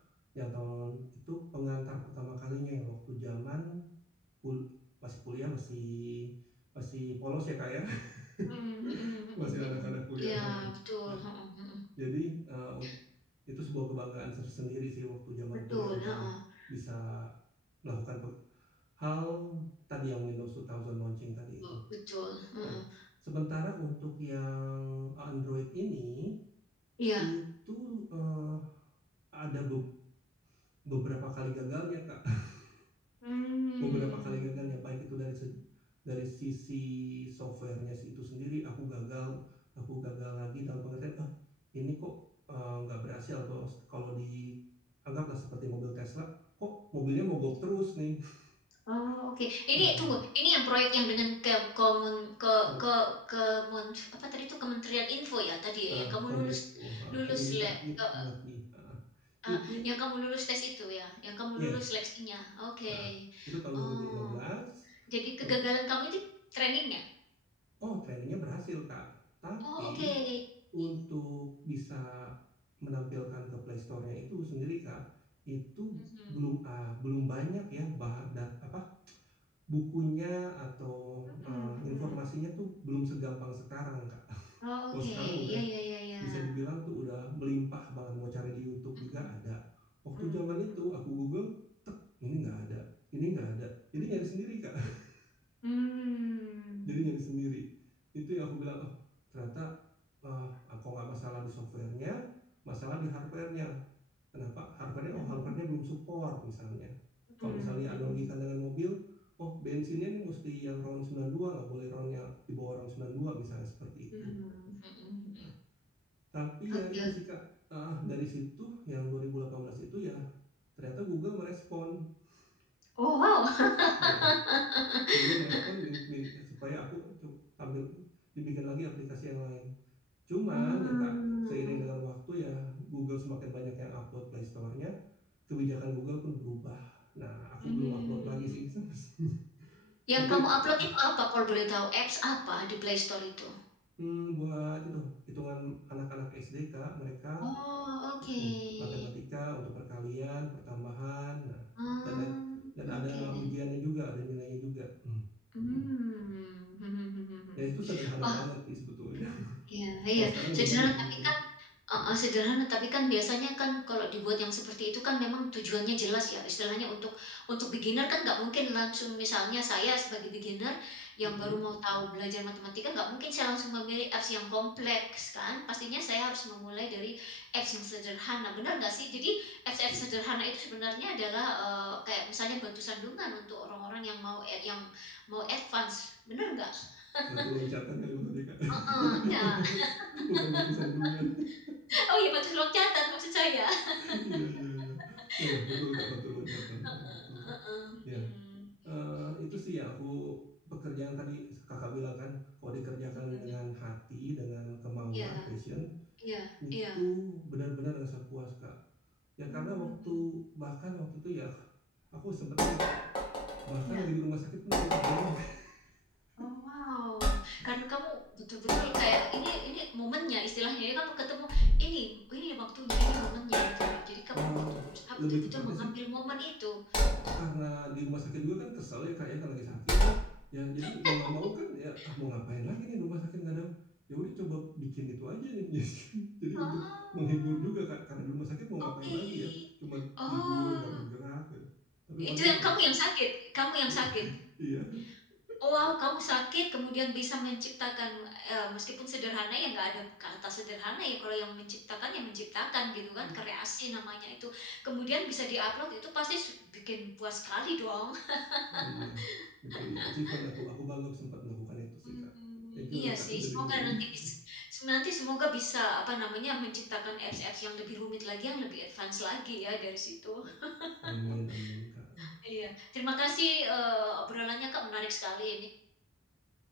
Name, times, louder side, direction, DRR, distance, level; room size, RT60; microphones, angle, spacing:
voice 1, 0.3-3.9 4.4-4.6 5.0-6.3 6.7-8.5 8.8-10.7 11.0-11.2 12.0-12.9 13.5-16.3 16.7-17.3 17.8-18.3 19.0-21.8 22.6-22.8 23.2-26.3 27.2-27.4 27.7-28.7 29.3-29.8 30.8-32.8 33.8-35.6 36.0-39.4 39.7-41.3 41.7-42.1 42.5-44.5 45.0-46.2 46.6-48.5 49.7-50.1 52.7-52.8 55.9-59.0 59.5-59.9 61.6-61.8 62.9-63.1 63.5-64.6 65.4-65.5 67.8-70.1 70.7-72.3 72.8-75.0 75.5-76.0 76.3-78.8 79.7-84.6 84.9-85.6 86.2-89.6 90.0-91.5 92.2-92.8 93.1-95.2 96.8-97.6 98.1-98.9 99.3-99.7 100.2-102.2 102.6-103.8 104.3-106.9 107.4-109.0 109.4-114.3 115.3-115.5 116.3-117.0 117.3-117.4 117.7-120.3 120.8-122.5 124.0-124.3 125.1-127.3 127.6-128.0 128.3-129.7 130.3-131.1 131.5-134.9 135.5-139.9 140.2-140.5 144.0-147.5 148.4-151.7 152.0-152.3 152.7-155.2 155.7-155.9 157.6-159.6 160.2-161.3 161.9-162.0 171.2-171.6 179.9-180.0 187.3-189.1 189.4-189.8 190.1-191.3 194.0-197.5 198.0-198.3 198.8-200.4 200.8-205.9 206.6-208.7 209.4-211.6 212.1-213.0 213.7-215.8 217.6-217.8 224.3-224.8 225.1-225.9 227.3-230.1 230.5-233.7 234.1-236.9 237.1-239.5 239.8-241.6 242.1-242.7 243.9-244.3 244.6-245.0 245.5-245.6 253.2-253.3 258.7-259.2 259.6-262.3 262.7-264.3 271.0-272.3, equal, 50° right, -4 dB, 1.1 m, -38 dB
voice 2, 8.5-11.8 12.8-12.9 15.5-16.7 21.6-23.0 27.0-27.3 33.2-34.8 48.9-58.2 59.4-59.6 59.8-64.5 65.1-66.1 66.5-67.0 69.6-70.4 70.7-70.9 76.1-76.3 81.3-82.2 84.6-86.6 89.2-89.3 90.1-91.1 94.0-94.2 94.8-94.9 95.6-97.0 105.1-105.5 107.4-108.3 114.1-115.5 116.7-117.1 123.0-125.6 126.2-126.3 130.5-131.8 137.6-138.6 140.1-143.6 147.4-149.1 151.8-153.6 155.5-158.4 159.7-160.9 161.2-187.3 188.7-189.9 190.5-190.6 191.9-194.2 195.3-196.1 196.5-198.7 203.3-203.5 205.1-205.5 206.2-207.0 209.5-210.2 213.9-214.1 216.4-224.5 225.1-225.2 225.5-227.1 230.8-230.9 236.6-237.5 238.8-239.6 240.2-241.0 242.2-244.2 245.6-259.4 259.7-260.4 262.0-263.9 264.5-271.8 272.2-275.7, left 2 dB, 70° left, 0 dB, 0.7 m, -34 dB
sound 1, 212.6-214.0 214.7-215.5 217.2-217.4 218.7-219.8 221.5-221.9 222.9-225.0 226.9-227.4 229.9-230.3, equal, 25° left, 0.5 m, -29 dB
3.3 x 2.2 x 2.6 m, 0.65 s
head